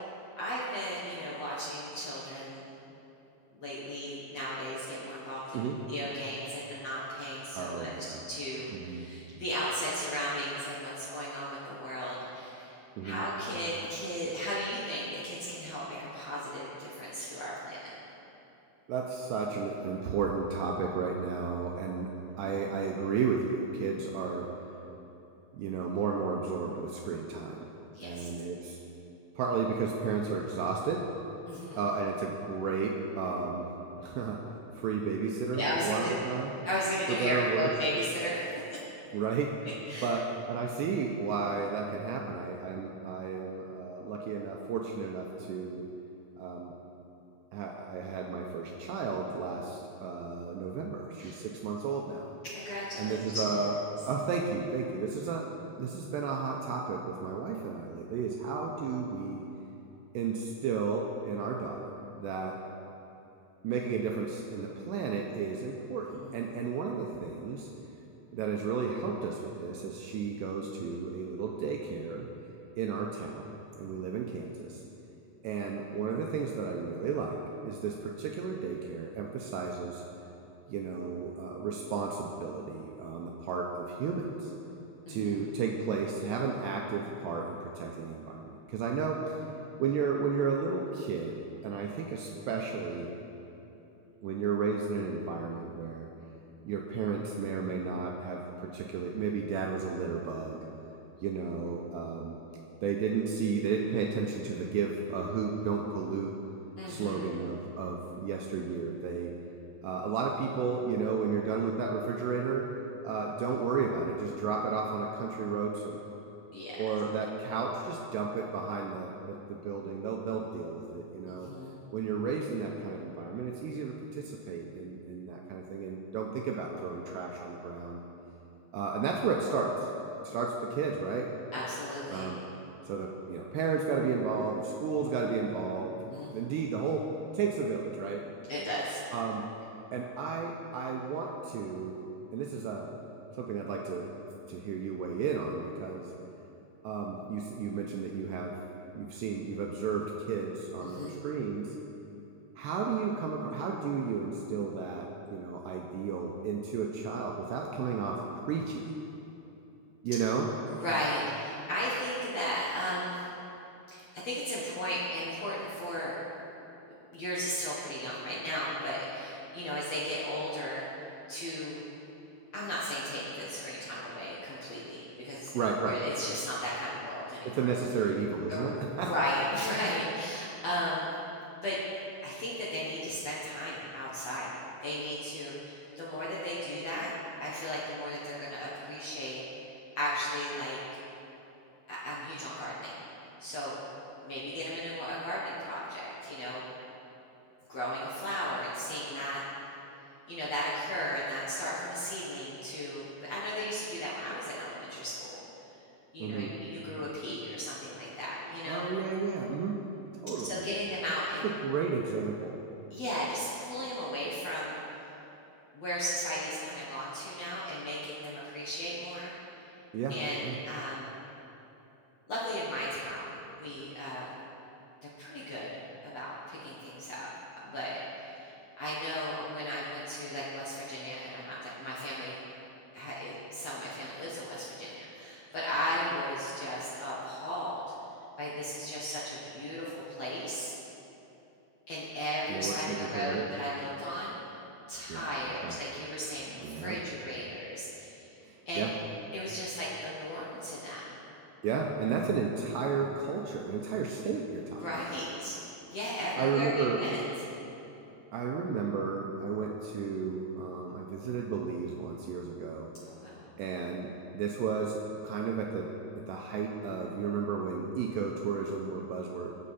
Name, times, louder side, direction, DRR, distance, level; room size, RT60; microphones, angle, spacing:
voice 1, 0.4-2.7 3.5-17.9 27.9-28.3 31.5-31.8 35.5-36.2 36.6-38.8 39.9-40.1 51.2-51.4 52.4-53.7 66.1-66.3 85.1-85.4 106.8-107.3 116.5-116.7 121.3-121.8 131.5-132.4 136.1-136.3 138.5-139.0 150.8-151.1 160.7-163.2 163.9-166.2 167.1-171.8 172.5-175.5 175.8-177.6 178.5-181.1 181.6-181.8 182.2-184.5 184.8-187.1 187.4-191.0 191.9-193.0 193.4-193.8 194.2-196.6 197.7-199.4 200.3-205.4 206.1-208.9 210.5-211.5 212.9-215.1 215.7-219.8 220.1-221.1 222.3-224.3 225.2-227.3 227.6-232.4 232.9-237.8 238.4-240.7 241.9-244.4 244.9-248.3 248.7-248.9 249.3-251.1 254.8-255.6 255.9-257.2 263.0-263.5, equal, 65° left, -7 dB, 1.6 m, -36 dB
voice 2, 7.5-8.2 8.7-9.1 13.0-13.3 18.9-24.5 25.5-27.7 28.0-28.8 29.4-31.1 31.7-33.7 34.0-34.4 34.8-36.5 37.1-37.7 39.1-39.6 40.0-45.9 46.4-46.7 47.5-52.3 53.0-53.7 54.0-55.5 55.8-59.4 60.1-61.8 62.1-62.6 63.6-67.7 68.3-72.3 72.8-73.5 73.8-74.8 75.4-80.0 80.7-84.5 85.1-89.3 89.8-93.1 94.2-96.1 96.6-100.6 101.2-102.4 102.8-106.4 106.9-109.3 109.8-112.7 113.0-116.0 116.8-121.5 121.9-128.0 128.7-129.9 130.2-131.3 132.1-132.4 132.9-136.0 136.3-137.1 137.3-138.2 139.1-139.5 139.9-142.0 142.3-142.9 143.4-144.1 144.5-146.1 146.8-148.6 148.9-151.8 152.6-158.9 160.0-160.5 175.5-176.0 177.5-179.1 206.2-206.5 208.6-209.8 210.2-210.7 211.4-212.6 219.9-220.6 242.5-243.5 245.1-245.3 245.6-245.8 246.6-247.0 248.4-248.9 251.6-254.8 256.3-257.0 258.3-262.9 263.6-269.6, right 5 dB, 80° right, 1 dB, 2.7 m, -33 dB
22.0 x 7.4 x 4.2 m, 3.0 s
omnidirectional pair, 5.3 m